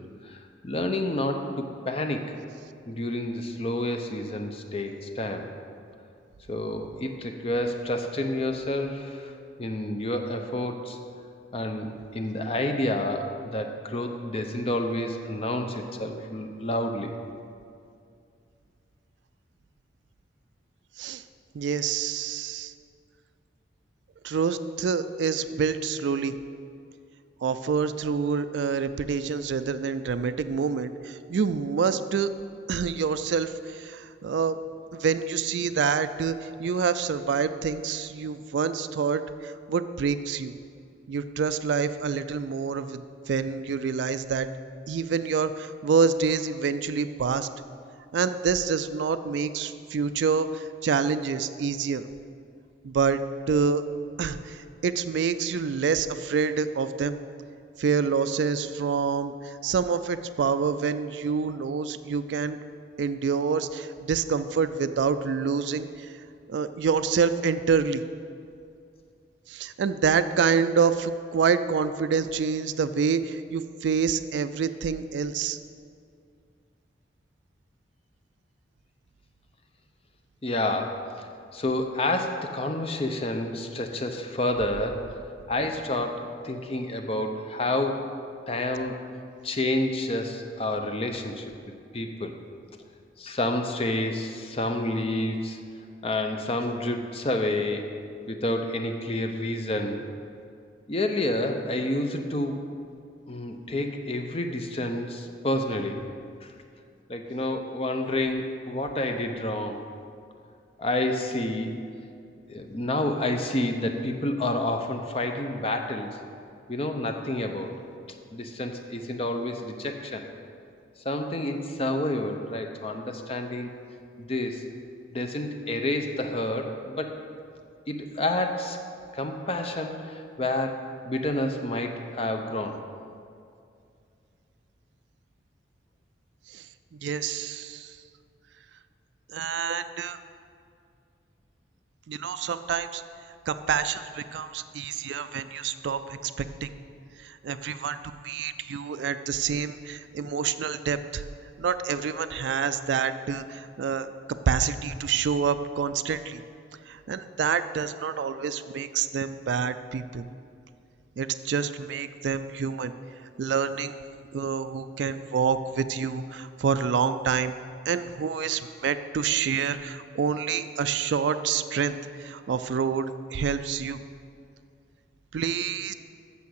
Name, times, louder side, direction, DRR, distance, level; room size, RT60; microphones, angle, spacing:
voice 1, 0.2-2.3 2.9-5.5 6.5-9.3 9.6-11.0 11.5-17.2 80.4-85.1 85.5-88.1 88.5-88.9 89.4-92.3 93.2-95.6 96.0-98.0 98.3-100.1 100.9-102.6 103.3-106.0 106.4-106.5 107.1-109.9 110.8-111.8 112.5-116.2 116.7-117.7 118.3-120.3 121.0-123.7 124.2-124.6 125.1-127.1 127.9-128.8 129.1-132.8, left 1 dB, 35° left, 5 dB, 0.7 m, -29 dB
voice 2, 21.5-22.7 24.2-26.3 27.4-32.3 32.7-34.6 34.9-40.6 41.1-44.5 44.9-47.5 48.1-52.1 52.8-53.2 53.5-53.8 54.2-57.2 57.8-62.6 63.0-66.1 66.5-68.0 69.5-75.6 136.5-136.6 136.9-138.0 139.3-140.2 142.1-143.0 143.5-146.7 147.2-151.2 151.6-154.1 154.5-156.4 156.9-160.3 161.2-162.9 163.4-164.0 164.3-167.5 167.9-173.1 173.3-174.0 175.3-175.9, right 6 dB, 85° right, 12 dB, 0.3 m, -27 dB
8.3 x 7.0 x 6.4 m, 2.4 s
head